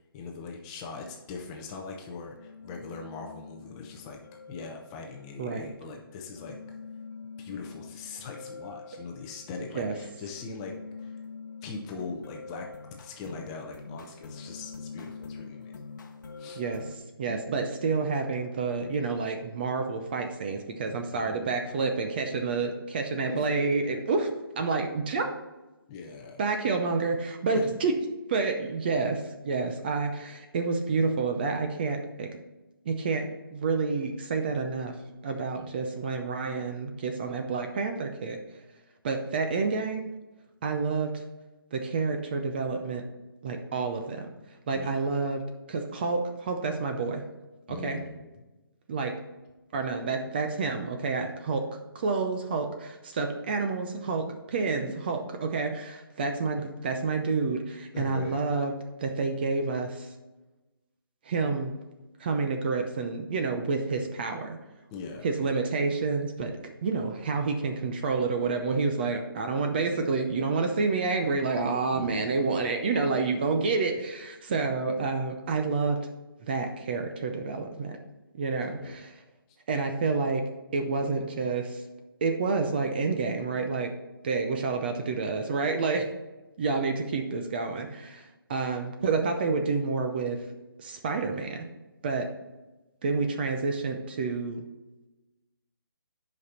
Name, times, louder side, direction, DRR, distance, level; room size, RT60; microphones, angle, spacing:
voice 1, 0.1-4.2 4.5-6.6 7.4-10.7 11.0-11.2 11.6-12.7 13.0-15.8 16.4-16.6 21.1-21.6 23.3-23.4 25.9-26.4 27.5-27.7 35.6-35.8 44.7-45.2 47.7-48.4 57.9-58.4 64.9-65.3 71.9-72.4 78.8-79.0, left 4 dB, 15° left, 1 dB, 0.7 m, -41 dB
bells dance, 2.4-17.0, left 4 dB, 50° left, 1.0 m, -45 dB
voice 2, 5.4-5.7 9.7-9.9 16.6-16.8 17.2-25.3 26.4-27.9 28.3-32.3 32.9-34.9 35.2-38.4 39.0-40.0 40.6-41.2 41.7-43.0 43.4-44.3 44.7-45.4 45.7-47.2 47.7-48.0 48.9-49.1 49.7-51.7 51.9-58.7 59.0-60.1 61.3-61.7 62.2-64.6 65.2-76.0 76.5-78.0 78.4-79.1 79.7-80.4 80.7-81.8 82.2-83.9 84.2-86.1 86.6-88.2 88.5-90.4 90.8-91.7 92.0-92.3 93.0-94.6, right 4 dB, 25° right, 5 dB, 0.6 m, -29 dB
9.4 x 5.3 x 4.2 m, 1.1 s
hypercardioid pair, 165°, 13 cm